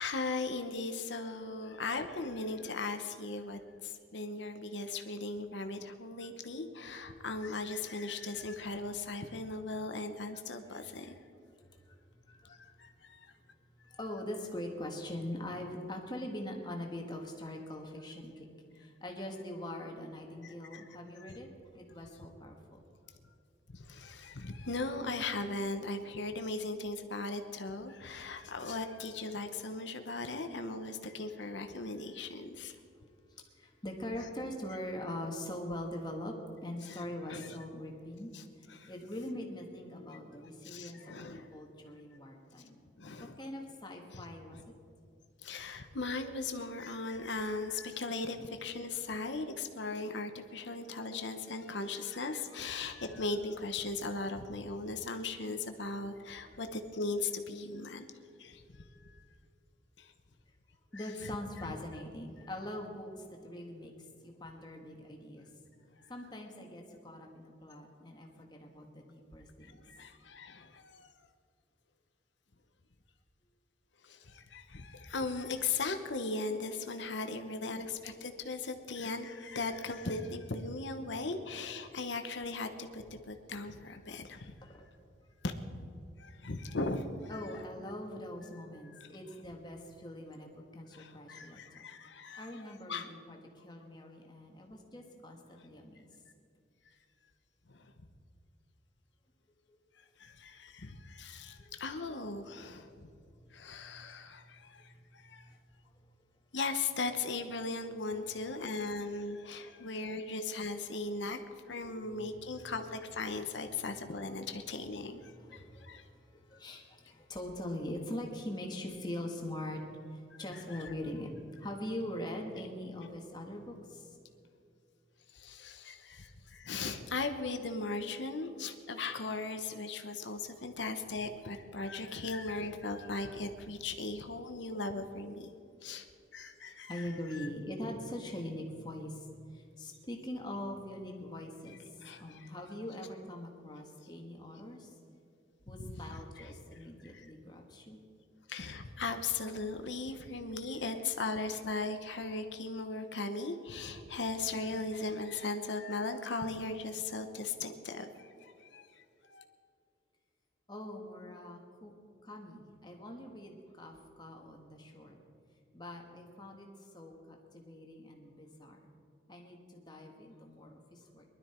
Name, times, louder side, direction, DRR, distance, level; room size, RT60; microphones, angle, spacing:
voice 1, 0.0-11.1 12.4-13.3 20.4-20.8 21.2-21.4 23.7-32.8 36.8-37.0 37.3-37.6 38.3-38.4 38.7-38.9 40.6-41.5 43.0-43.3 44.1-44.2 44.5-44.6 45.4-58.0 58.4-59.1 60.0-60.1 60.9-61.3 61.6-61.7 69.6-71.1 74.0-84.5 85.4-85.9 86.2-87.4 89.0-89.1 90.9-93.1 97.7-97.9 100.2-103.1 103.5-105.5 106.5-111.4 111.7-116.0 120.5-120.9 125.3-135.5 135.8-136.1 136.3-137.0 137.3-137.5 142.0-142.5 145.7-146.5 147.1-147.3 148.5-158.9 159.3-159.4, left 3 dB, 75° left, 6 dB, 1.0 m, -38 dB
voice 2, 12.3-12.7 13.9-18.4 18.8-22.8 33.6-36.3 36.6-42.8 43.2-44.6 48.4-48.5 60.9-63.9 64.2-65.5 66.1-70.1 84.6-84.8 87.3-91.8 92.4-96.1 101.6-101.8 103.4-104.2 104.9-105.6 108.7-108.8 109.6-109.7 111.8-112.6 114.7-115.1 115.3-116.1 116.3-119.8 120.1-124.2 133.0-133.1 136.9-141.8 142.2-144.9 145.6-148.0 160.7-161.9 162.2-165.2 165.7-166.7 166.9-168.8 169.3-171.2, left 1 dB, 25° left, 1 dB, 1.6 m, -43 dB
20.5 x 12.0 x 4.4 m, 2.5 s
head